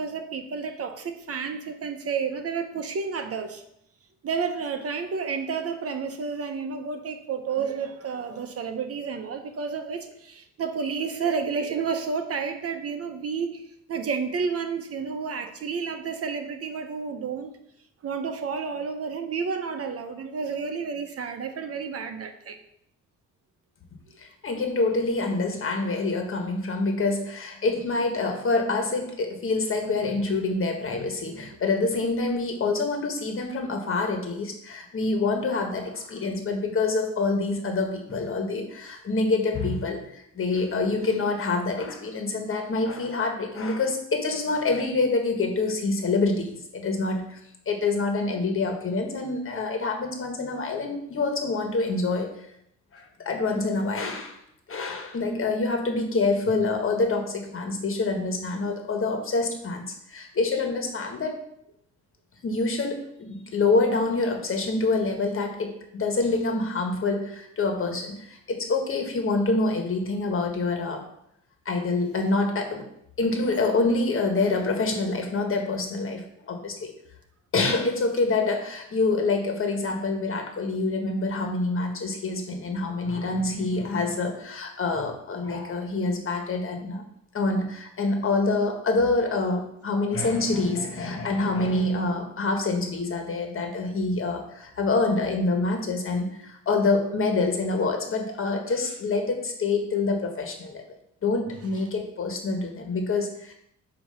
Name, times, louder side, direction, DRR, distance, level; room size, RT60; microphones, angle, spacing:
voice 1, 0.0-3.6 4.2-13.6 13.9-17.5 18.0-22.6, right 5 dB, 50° right, 6 dB, 0.9 m, -31 dB
voice 2, 24.2-47.4 47.7-52.3 52.9-54.4 54.7-61.4 62.4-71.0 71.6-72.8 73.2-76.9 77.5-87.0 87.3-100.8 101.2-103.5, left 3 dB, 45° left, 3 dB, 1.4 m, -26 dB
8.3 x 3.0 x 5.6 m, 0.75 s
cardioid pair, 90°, 30 cm